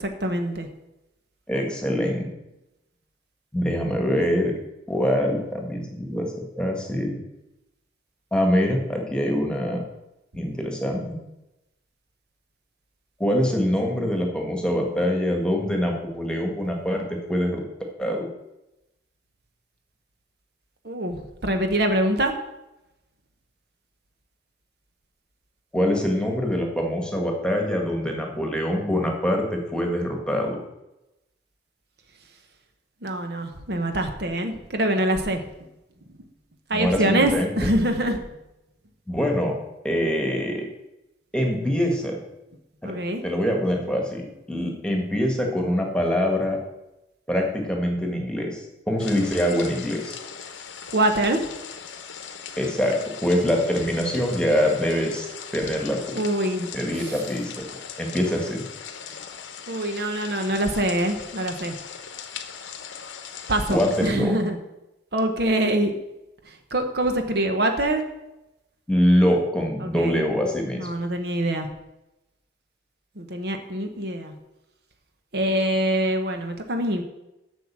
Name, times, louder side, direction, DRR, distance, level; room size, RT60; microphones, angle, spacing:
voice 1, 0.0-0.7 20.8-22.4 33.0-35.4 36.7-38.2 42.8-43.2 50.9-51.4 56.1-56.7 56.9-57.1 59.7-61.8 63.5-64.6 65.1-65.9 66.5-68.0 69.8-70.2 70.7-71.7 73.2-74.3 75.3-77.0, right 1 dB, 55° right, 6 dB, 1.0 m, -24 dB
voice 2, 1.5-2.3 3.5-4.5 4.9-7.1 8.3-9.8 10.3-11.2 13.2-17.6 18.0-18.3 25.7-30.6 36.7-37.7 39.1-39.6 39.8-40.6 41.3-42.2 42.8-42.9 43.2-46.6 47.3-50.2 52.6-55.3 55.5-56.2 56.7-57.5 58.0-58.6 63.7-64.3 68.9-70.9, equal, 5° left, 1 dB, 1.6 m, -24 dB
sound 1, 49.0-64.1, left 7 dB, 80° left, 0.9 m, -39 dB
7.8 x 6.4 x 7.4 m, 0.93 s
head